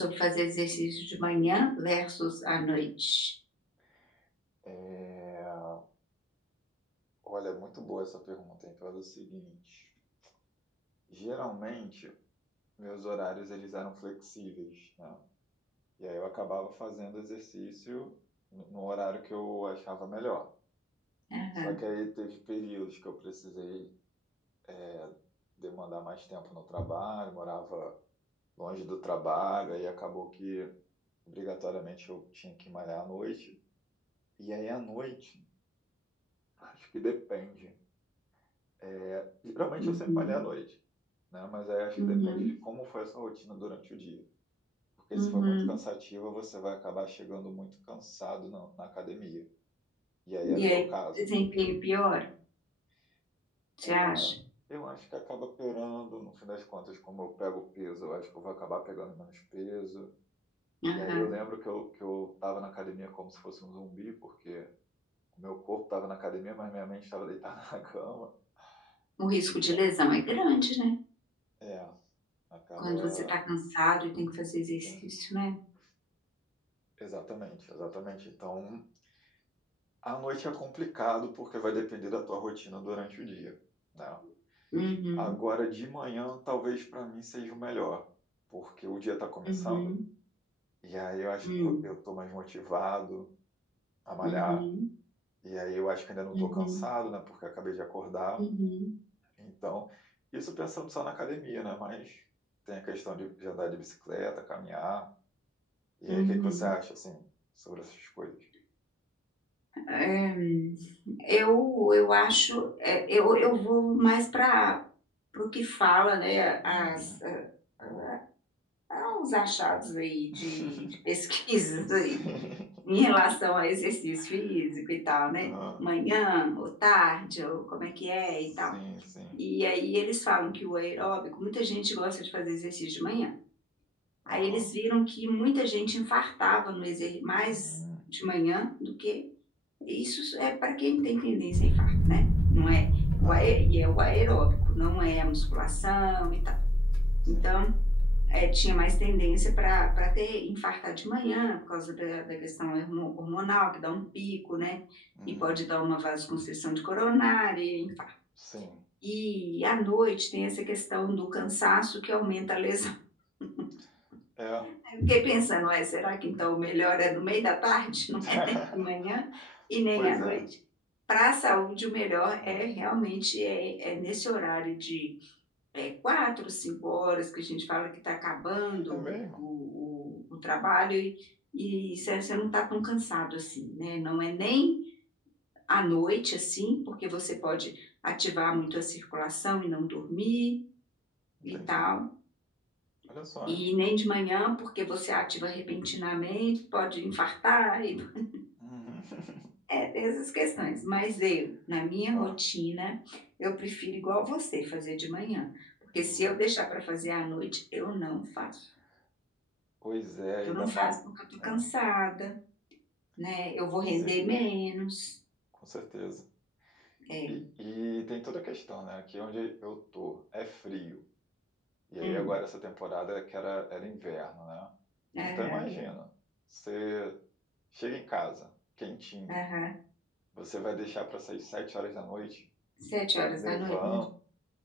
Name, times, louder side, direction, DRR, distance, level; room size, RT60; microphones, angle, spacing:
voice 1, 0.0-3.3 21.3-21.7 39.8-40.4 42.0-42.5 45.1-45.7 50.4-50.8 51.2-52.3 53.8-54.3 60.8-61.3 69.2-70.9 72.8-75.6 84.7-85.4 89.4-90.0 91.4-91.8 94.2-94.8 96.3-96.8 98.4-98.9 106.1-106.7 109.9-114.8 115.3-117.4 117.8-118.2 118.9-122.4 122.8-125.5 125.8-128.7 129.4-133.3 134.3-137.7 138.1-139.2 139.9-142.2 142.5-146.4 147.3-147.7 148.3-158.1 159.0-162.9 164.8-168.4 168.7-170.4 171.1-175.3 175.7-179.1 179.4-181.3 181.5-184.7 185.7-190.5 191.4-192.0 193.5-198.1 199.7-205.7 205.9-208.7 210.4-210.9 211.4-212.3 213.2-215.2 217.1-217.4 222.0-222.3 225.1-225.6 229.3-229.7 232.8-234.1, left 1 dB, 25° left, -2 dB, 0.9 m, -29 dB
voice 2, 2.4-2.8 4.6-5.8 7.3-9.9 11.1-12.1 12.8-15.2 16.0-18.1 18.5-20.4 21.6-23.9 24.7-25.1 25.6-27.9 28.6-30.7 31.3-33.5 34.4-35.4 36.6-37.7 38.8-40.6 41.3-44.2 45.1-49.4 50.3-51.1 53.8-54.3 54.7-60.1 60.9-64.7 65.4-68.3 68.6-68.9 69.4-69.8 71.6-71.9 72.5-73.4 74.8-75.0 77.0-78.8 80.0-83.5 84.0-84.2 85.2-88.0 88.5-89.9 90.8-93.3 94.1-94.6 95.4-98.4 99.4-102.2 102.7-105.1 106.0-107.2 107.6-108.4 116.6-117.2 120.3-121.0 122.1-122.7 124.2-124.5 125.4-125.8 128.7-129.4 134.3-134.7 137.5-138.0 143.2-143.5 147.3-147.5 155.2-155.7 158.4-158.8 164.4-164.7 168.2-168.9 169.3-169.6 169.9-170.4 172.4-172.6 178.7-179.4 191.5-191.8 193.1-193.6 198.6-199.5 201.1-201.2 202.1-202.4 205.9-206.3 209.8-210.9 211.4-211.6 214.0-214.2 215.6-216.2 216.6-216.9 217.3-221.0 221.9-224.7 225.2-226.1 226.5-227.1 227.7-228.5 228.8-229.4 230.4-232.4 233.4-234.0, right 1 dB, 5° left, -1 dB, 0.3 m, -39 dB
sound 1, 141.5-150.1, equal, 65° left, 0.7 m, -24 dB
2.5 x 2.2 x 3.4 m, 0.37 s
head